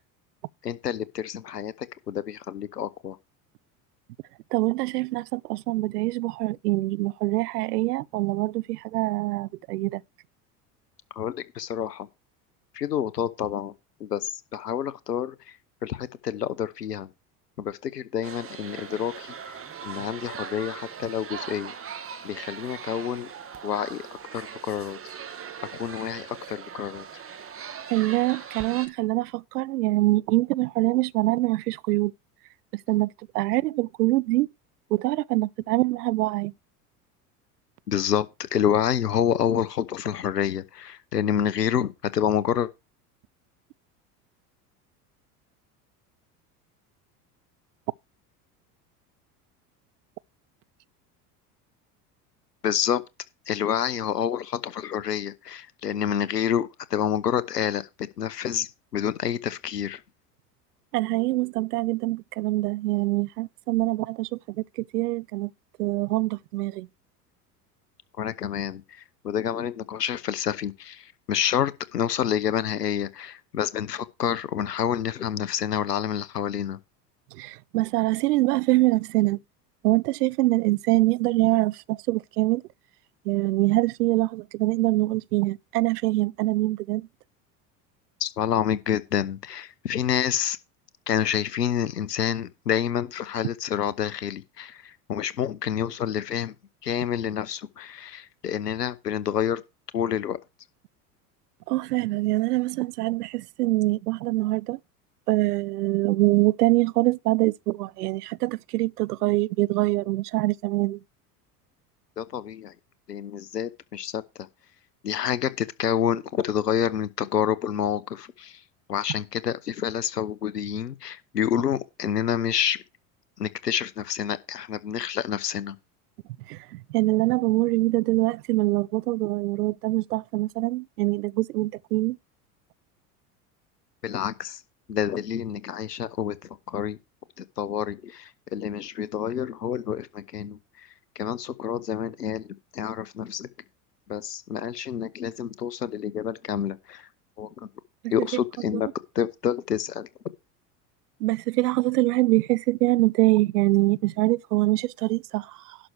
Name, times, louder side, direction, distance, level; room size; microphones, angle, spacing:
voice 1, 0.6-3.2 11.2-12.1 12.7-13.7 14.0-15.6 15.8-17.1 17.6-19.6 19.8-21.7 22.2-23.3 23.6-24.0 24.3-25.0 25.6-27.0 37.9-42.7 52.6-53.0 53.5-60.0 68.2-76.8 88.2-90.6 91.1-96.5 96.8-99.6 99.9-100.4 112.2-112.7 113.1-114.5 115.0-118.6 118.9-122.8 123.4-125.8 134.0-134.6 134.9-137.0 137.4-140.9 141.1-143.5 144.1-147.1 147.4-147.7 148.1-148.9 149.1-150.1, left 9 dB, 90° left, 1.0 m, -28 dB
voice 2, 4.5-10.0 27.9-32.1 32.7-34.5 34.9-36.5 60.9-64.6 64.9-65.5 65.8-66.9 77.3-79.4 79.8-82.6 83.3-87.1 101.7-104.8 105.3-111.0 126.5-132.2 148.0-148.1 151.2-155.8, right 19 dB, 75° right, 0.6 m, -24 dB
sound 1, 18.2-28.9, right 7 dB, 30° right, 1.8 m, -40 dB
11.5 x 6.3 x 4.7 m
hypercardioid pair, 75°, 47 cm